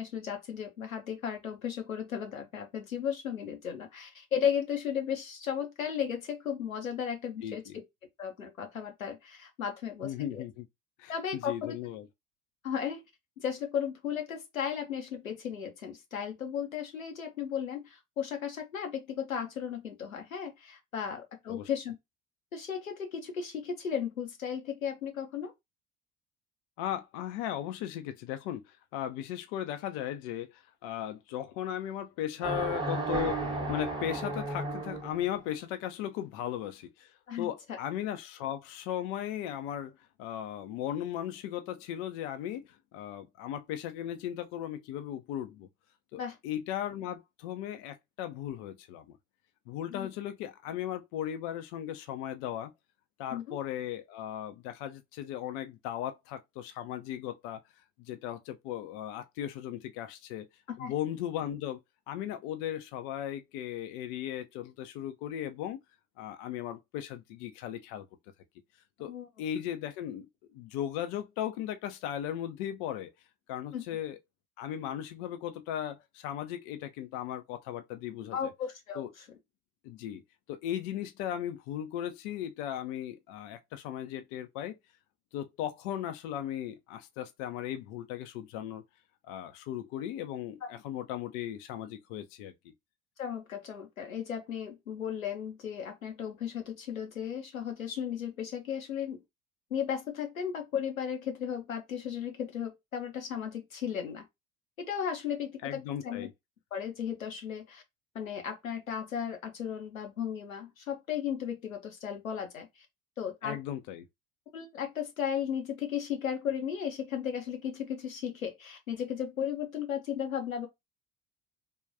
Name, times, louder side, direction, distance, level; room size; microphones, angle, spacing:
voice 1, 0.0-7.8 8.2-10.4 11.1-11.7 12.6-13.0 13.4-21.9 22.5-25.5 37.3-37.8 46.2-46.4 49.9-50.1 53.3-53.6 60.8-60.9 69.1-69.3 73.7-73.8 78.3-79.2 90.6-90.7 93.2-99.2 99.7-104.2 104.8-106.3 106.7-107.8 108.1-112.9 113.2-113.6 114.5-120.7, left 8 dB, 80° left, 0.7 m, -35 dB
voice 2, 7.4-7.8 10.0-10.7 11.0-12.1 21.5-21.7 26.8-45.7 46.1-49.2 49.7-52.7 53.2-57.6 58.0-60.5 60.8-61.8 62.1-65.8 66.2-68.1 69.0-69.1 69.4-70.3 70.5-73.1 73.5-74.2 74.6-78.5 79.0-79.1 79.8-80.2 80.5-84.8 85.3-88.8 89.3-92.5 105.6-106.3 113.4-114.0, left 11 dB, 45° left, 0.5 m, -37 dB
sound 1, 32.4-35.3, right 2 dB, 10° right, 0.8 m, -33 dB
3.5 x 2.2 x 2.5 m
figure-of-eight pair, 60°, 41 cm